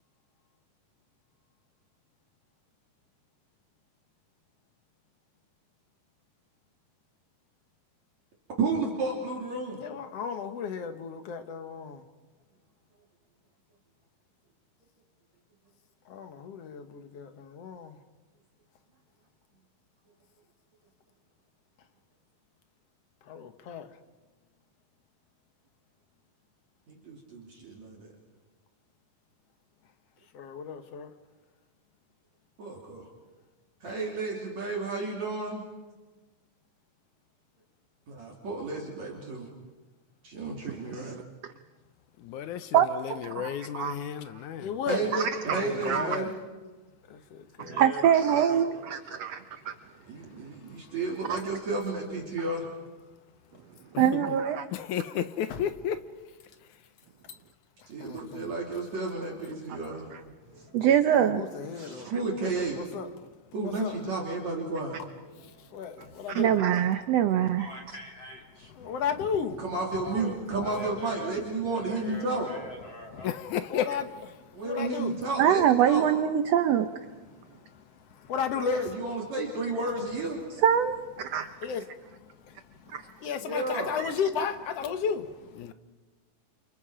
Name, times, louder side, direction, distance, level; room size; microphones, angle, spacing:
voice 1, 8.6-9.8 26.9-28.1 32.6-33.1 33.8-35.6 38.1-39.5 40.2-41.2 44.9-46.4 50.1-52.6 57.9-60.1 62.1-62.8 63.5-65.0 69.6-72.5 74.5-76.1 78.6-80.4 83.4-83.9, right 3 dB, 55° right, 4.2 m, -32 dB
voice 2, 9.8-12.0 16.1-18.0 23.2-23.9 30.3-31.1 33.8-33.9 44.6-45.1 47.0-47.8 49.6-51.0 53.3-53.9 55.5-55.6 57.2-57.4 57.8-58.5 60.5-62.1 62.8-63.3 63.6-64.0 65.2-66.6 68.7-69.7 70.6-70.7 73.1-74.1 74.3-75.2 77.2-78.9 81.2-81.8 83.0-85.7, left 6 dB, 55° left, 2.0 m, -35 dB
voice 3, 40.7-41.2 42.7-42.9 43.4-43.5 43.8-43.9 45.2-46.1 47.6-49.4 49.6-49.7 51.3-51.4 54.0-54.6 60.7-61.4 61.9-62.0 66.3-67.7 75.4-76.9 80.6-81.5, right 9 dB, 75° right, 1.5 m, -24 dB
voice 4, 42.2-44.7 45.6-46.3 53.9-54.4 54.7-56.0 73.2-73.9 85.6-85.7, left 10 dB, 70° left, 2.1 m, -33 dB
voice 5, 47.7-49.3 67.6-68.7 70.0-71.3 71.7-73.3, right 1 dB, 35° left, 3.2 m, -43 dB
29.5 x 27.0 x 5.0 m
omnidirectional pair, 3.8 m